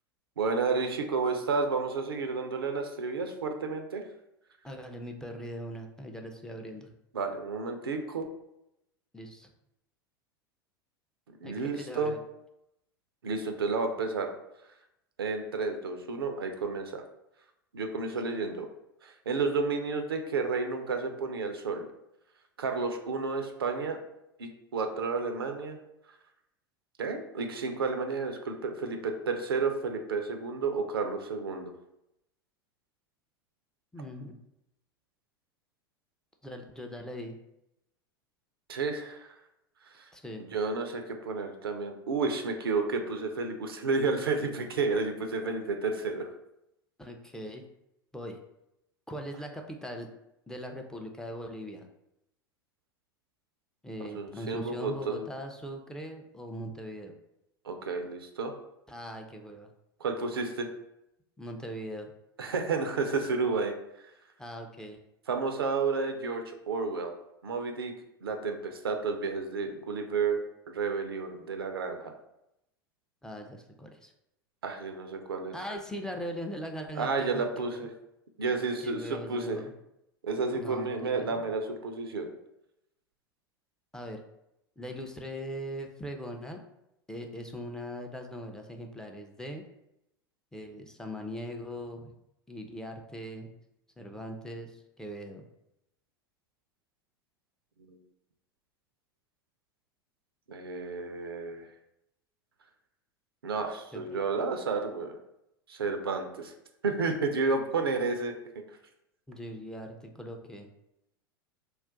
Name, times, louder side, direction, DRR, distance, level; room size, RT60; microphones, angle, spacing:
voice 1, 0.4-4.0 7.1-8.2 11.3-12.1 13.2-14.3 15.2-17.0 17.7-18.7 19.0-21.9 22.6-24.0 24.4-25.8 27.0-31.7 38.7-39.3 39.9-40.1 40.4-46.3 54.0-55.2 57.6-58.5 60.0-60.7 62.4-63.7 65.3-67.1 67.4-67.9 68.2-72.1 74.6-75.5 77.0-77.9 78.4-79.6 80.2-82.3 97.9-98.0 100.5-101.7 103.4-105.2 105.7-106.5 106.8-108.4 108.7-108.8, right 4 dB, 85° right, 5 dB, 0.4 m, -31 dB
voice 2, 4.6-6.9 9.1-9.5 11.4-12.2 33.9-34.4 36.4-37.4 40.1-40.5 47.0-47.6 48.1-48.4 49.1-50.1 50.5-51.9 53.8-57.1 58.9-59.7 61.4-62.1 64.4-65.0 73.2-74.1 75.5-77.9 78.8-79.7 80.6-81.4 83.9-84.2 84.8-86.6 87.1-89.6 90.5-92.1 92.5-93.5 94.0-95.4 103.9-104.2 109.3-110.7, equal, 5° left, 3 dB, 0.4 m, -40 dB
2.3 x 2.2 x 3.6 m, 0.84 s
hypercardioid pair, 85°, 12 cm